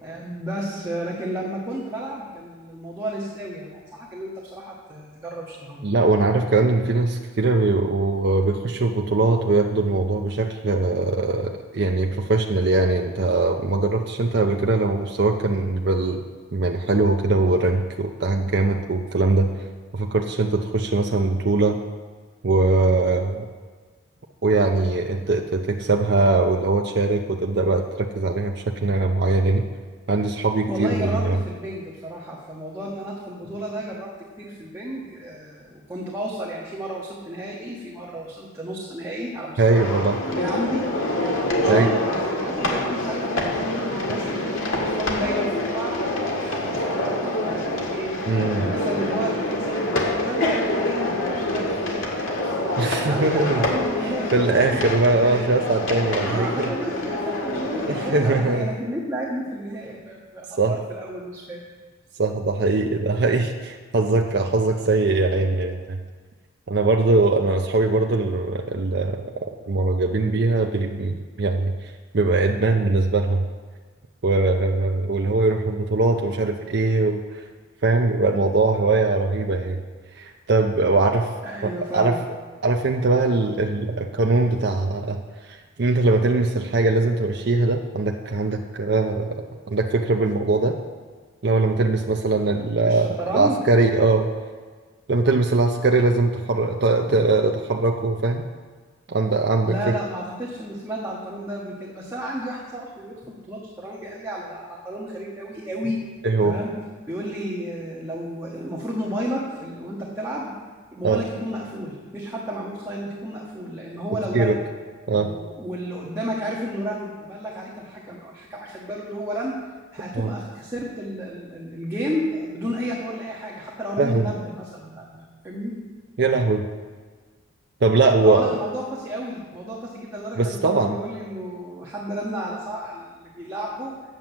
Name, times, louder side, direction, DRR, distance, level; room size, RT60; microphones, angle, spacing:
voice 1, 0.0-5.9 30.7-34.1 34.4-40.0 40.3-40.8 41.6-48.1 48.5-54.7 55.2-55.4 56.2-61.6 81.4-82.2 92.8-93.6 99.6-106.0 106.4-106.7 107.1-110.5 110.9-114.6 115.1-119.5 119.9-125.7 128.2-133.9, equal, 15° right, -5 dB, 1.3 m, -32 dB
voice 2, 5.8-16.2 16.5-19.5 19.9-21.8 22.4-23.4 24.4-29.6 30.1-31.4 39.6-40.2 41.7-41.9 48.3-48.7 52.8-53.6 54.0-56.7 57.9-58.7 60.6-60.7 62.2-66.0 66.7-69.3 69.7-73.4 74.2-77.4 77.8-79.8 80.1-81.3 81.6-82.2 82.6-90.8 91.4-94.3 95.1-98.4 99.1-99.9 106.2-106.6 111.0-111.2 114.1-114.6 115.1-115.3 120.1-120.3 124.0-124.3 126.2-126.7 127.8-128.6 130.3-131.0, right 3 dB, 55° right, 2 dB, 0.6 m, -21 dB
sound 1, 39.8-58.4, left 1 dB, 85° left, 1.8 m, -26 dB
9.1 x 7.6 x 7.1 m, 1.5 s
head